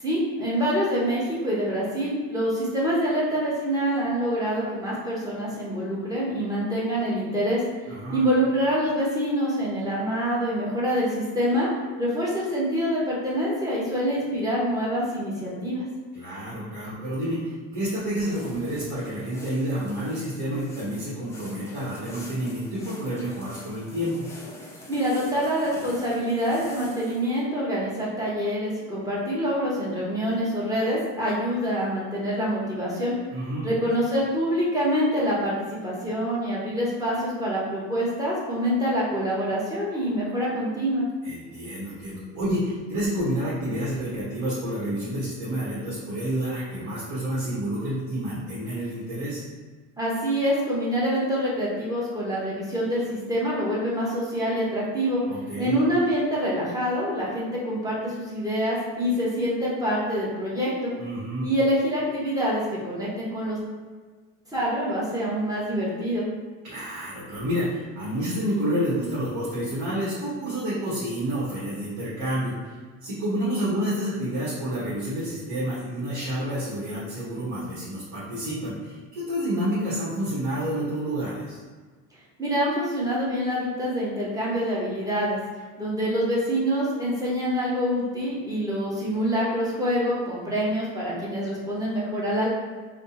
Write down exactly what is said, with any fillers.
Sí, en barrios de México y de Brasil, los sistemas de alerta vecinal han logrado que más personas se involucren y mantengan el interés. Ajá. Involucrar a los vecinos en el armado y mejora del sistema refuerza el sentido de pertenencia y suele inspirar nuevas iniciativas. Claro, claro. Pero dime, ¿qué estrategias recomendarías para que la gente ayude a armar el sistema y también se comprometa a darle mantenimiento y proponer mejoras con el tiempo? Mira, anotar las responsabilidades de mantenimiento, organizar talleres y compartir logros en reuniones o redes ayuda a mantener la motivación. Ujú. Reconocer públicamente la participación y abrir espacios para propuestas fomenta la colaboración y mejora continua. Entiendo, entiendo. Oye, ¿crees que combinar actividades recreativas con la revisión del sistema de alertas podría ayudar a que más personas se involucren y mantengan el interés? Así es, combinar eventos recreativos con la revisión del sistema lo vuelve más social y atractivo. Ok, En un ambiente relajado, la gente comparte sus ideas y se siente parte del proyecto. ujú, Y elegir actividades que conecten con los sabe, lo hace aún más divertido. claro, claro. Mira, a muchos en mi colonia les gustan los juegos tradicionales, concursos de cocina o ferias de intercambio. Si combinamos algunas de estas actividades con la revisión del sistema y una charla de seguridad, seguro más vecinos participan. ¿Qué otras dinámicas han funcionado en otros lugares? Mira, han funcionado bien las rutas de intercambio de habilidades, donde los vecinos enseñan algo útil y los simulacros juego con premios para quienes responden mejor a la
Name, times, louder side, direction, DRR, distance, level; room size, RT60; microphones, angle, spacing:
voice 1, 0.0-7.6 8.1-11.7 12.0-15.8 24.9-33.1 33.6-35.5 35.8-41.1 50.0-55.2 55.6-60.9 61.4-63.6 64.5-66.3 82.4-85.4 85.8-92.5, equal, 10° right, -6 dB, 0.8 m, -26 dB
voice 2, 7.9-8.2 16.1-24.3 33.3-33.7 41.2-49.4 55.3-55.8 61.0-61.5 66.6-72.7 73.0-81.6, equal, 55° right, -10 dB, 1.3 m, -29 dB
sound 1, 18.2-27.2, left 1 dB, 10° left, 0.4 m, -45 dB
3.3 x 2.0 x 2.9 m, 1.4 s
supercardioid pair, 120°, 38 cm